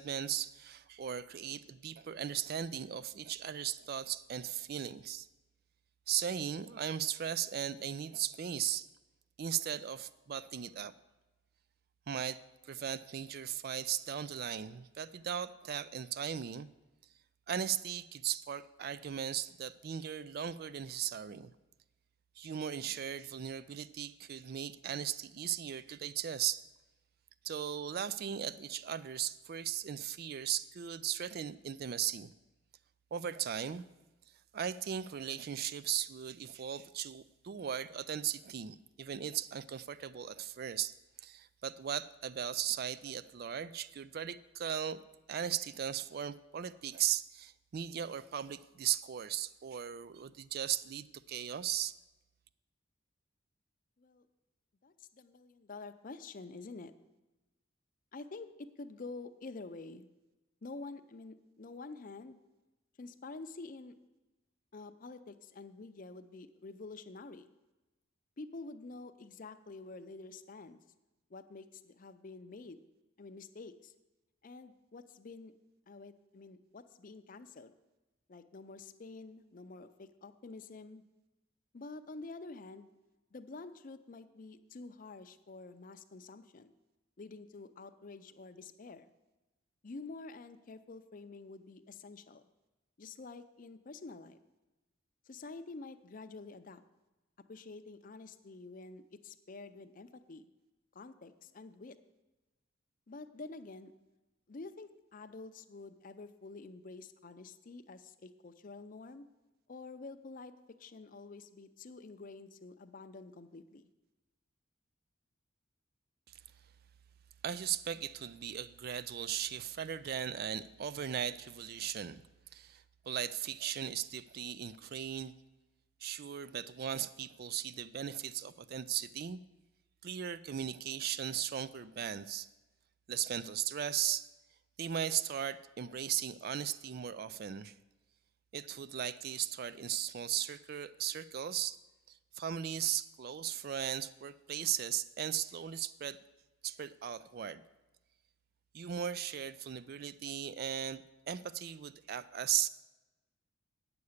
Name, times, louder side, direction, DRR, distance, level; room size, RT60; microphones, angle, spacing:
voice 1, 0.0-5.3 6.1-8.9 9.4-10.9 12.1-12.4 12.7-16.7 17.5-21.5 22.4-26.6 27.4-32.3 33.1-33.8 34.5-45.0 45.3-51.9 117.4-122.2 122.5-125.3 126.0-129.4 130.0-132.5 133.1-134.3 134.8-137.7 138.5-141.8 142.1-146.2 146.6-147.6 148.7-152.7, right 9 dB, 50° right, 17 dB, 0.3 m, -37 dB
voice 2, 54.8-56.9 58.1-60.1 60.6-62.4 63.0-63.9 64.7-67.5 68.4-70.8 71.3-72.8 73.2-73.9 74.4-75.5 75.9-77.7 78.3-81.0 81.7-82.9 83.3-86.7 87.2-89.1 89.8-92.4 93.0-94.4 95.3-96.8 97.5-100.5 100.9-102.0 103.1-103.9 104.5-109.3 109.7-110.5 110.8-113.9, left 3 dB, 40° left, 9 dB, 0.5 m, -48 dB
9.6 x 6.9 x 6.5 m, 1.1 s
head